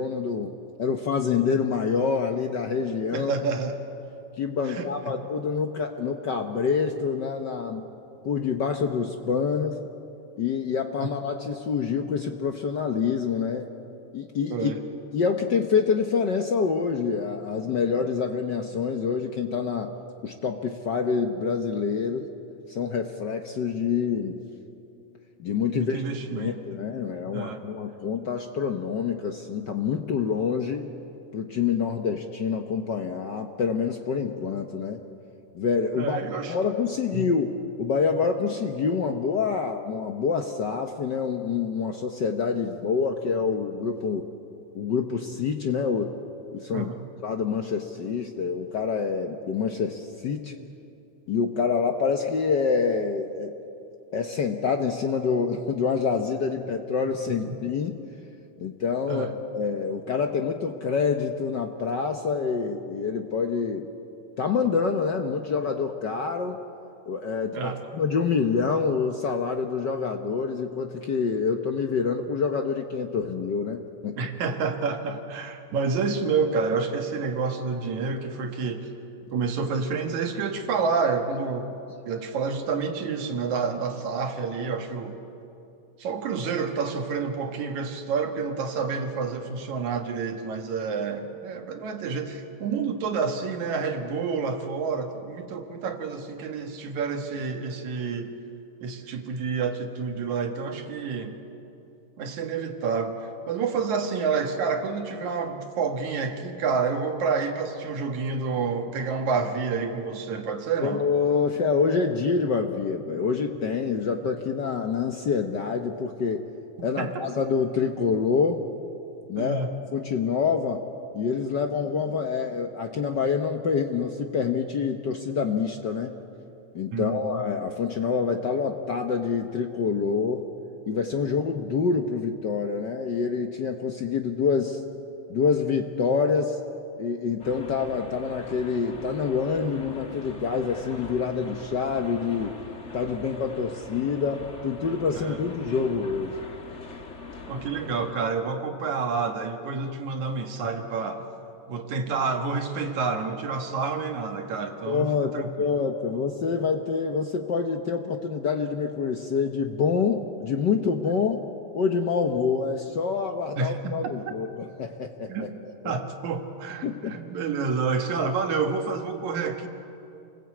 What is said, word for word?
Do, era o fazendeiro maior ali da região, que bancava tudo no, no cabresto, na, na, por debaixo dos panos, e, e a Parmalat surgiu com esse profissionalismo, né? E, e, e, e é o que tem feito a diferença hoje. As melhores agremiações hoje, quem está nos top cinco brasileiros, são reflexos de, de muito investimento, né? É uma, é. uma conta astronômica, assim, está muito longe para o time nordestino acompanhar, pelo menos por enquanto, né? Velho, o Bahia é, agora conseguiu, o Bahia agora conseguiu uma boa, uma boa S A F, né? Um, uma sociedade boa, que é o grupo, o grupo City, né? O, o São lá do Manchester, o cara é do Manchester City, e o cara lá parece que é, é, é sentado em cima do, de uma jazida de petróleo sem fim. Então, é. É, o cara tem muito crédito na praça e, e ele pode tá mandando, né? Muito jogador caro, é, é. de um milhão o salário dos jogadores, enquanto que eu tô me virando com um jogador de quinhentos mil, né? Mas é isso mesmo, cara. Eu acho que esse negócio do dinheiro que foi que começou a fazer diferença, é isso que eu ia te falar. Eu, eu ia te falar justamente isso, né? Da, da S A F ali, eu acho que o, só o Cruzeiro que está sofrendo um pouquinho com essa história, porque não está sabendo fazer funcionar direito, mas é, é, não vai ter jeito. O mundo todo é assim, né? A Red Bull lá fora, muita, muita coisa assim que eles tiveram esse, esse, esse tipo de atitude lá. Então acho que vai ser inevitável. Mas vou fazer assim, Alex, cara, quando eu tiver uma folguinha aqui, cara, eu vou pra ir pra assistir um joguinho do... pegar um Bavira aí com você, pode ser, não? Poxa, hoje é dia de Bavira, hoje tem, eu já tô aqui na, na ansiedade, porque é na casa do Tricolor, né, Fonte Nova, e eles levam alguma... É, aqui na Bahia não, não se permite torcida mista, né? Então, a, a Fonte Nova vai estar lotada de Tricolor, e vai ser um jogo duro para o Vitória, né? E ele tinha conseguido duas, duas vitórias, e, então tava, tava naquele, tá no ânimo, naquele gás assim de virada de chave, de estar de bem com a torcida, tem tudo para ser um grande jogo hoje. Oh, que legal, cara. Eu vou acompanhar lá, daí depois eu te mandar mensagem para, vou tentar, vou respeitar, não vou tirar sarro nem nada, cara. Então, pronto, pronto. Você vai ter, você pode ter a oportunidade de me conhecer de bom, de muito bom ou de mau humor. É só aguardar o final do jogo. Tá bom. Beleza, Alex. Cara, valeu. Eu vou, fazer, vou correr aqui.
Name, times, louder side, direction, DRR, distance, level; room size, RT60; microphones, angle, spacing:
voice 1, 0.0-3.3 4.4-7.8 8.2-9.8 10.4-13.7 14.1-14.7 15.1-20.0 20.2-22.3 22.7-24.4 25.4-26.0 26.3-30.9 31.3-35.0 35.5-36.2 36.5-44.3 44.7-46.1 46.5-46.9 47.2-50.5 51.3-53.5 54.1-58.0 58.6-59.3 59.5-63.9 64.4-66.6 67.1-74.2 110.8-116.4 116.8-118.6 119.3-119.6 119.9-120.8 121.1-126.1 126.7-130.4 130.9-134.8 135.3-136.6 137.0-142.6 142.9-146.4 154.9-161.4 161.7-165.5 165.8-165.9 166.8-167.2, left 5 dB, 70° left, 5 dB, 1.0 m, -26 dB
voice 2, 3.1-3.8 4.7-5.1 11.0-11.1 14.5-14.8 25.7-26.8 27.3-27.6 35.9-36.6 37.1-37.3 46.7-47.0 56.5-56.6 57.5-57.6 59.1-59.4 67.5-67.8 74.2-78.9 79.3-81.8 82.1-85.2 86.0-98.3 98.8-101.4 102.2-111.0 117.0-117.3 119.3-119.8 126.9-127.4 145.2-145.4 147.5-151.2 151.7-155.7 163.6-164.0 164.3-164.4 165.3-165.5 165.8-169.7, right 5 dB, 75° right, 5 dB, 3.0 m, -29 dB
sound 1, 137.4-148.1, left 3 dB, 35° left, 1.2 m, -42 dB
28.0 x 20.0 x 8.5 m, 2.7 s
omnidirectional pair, 3.4 m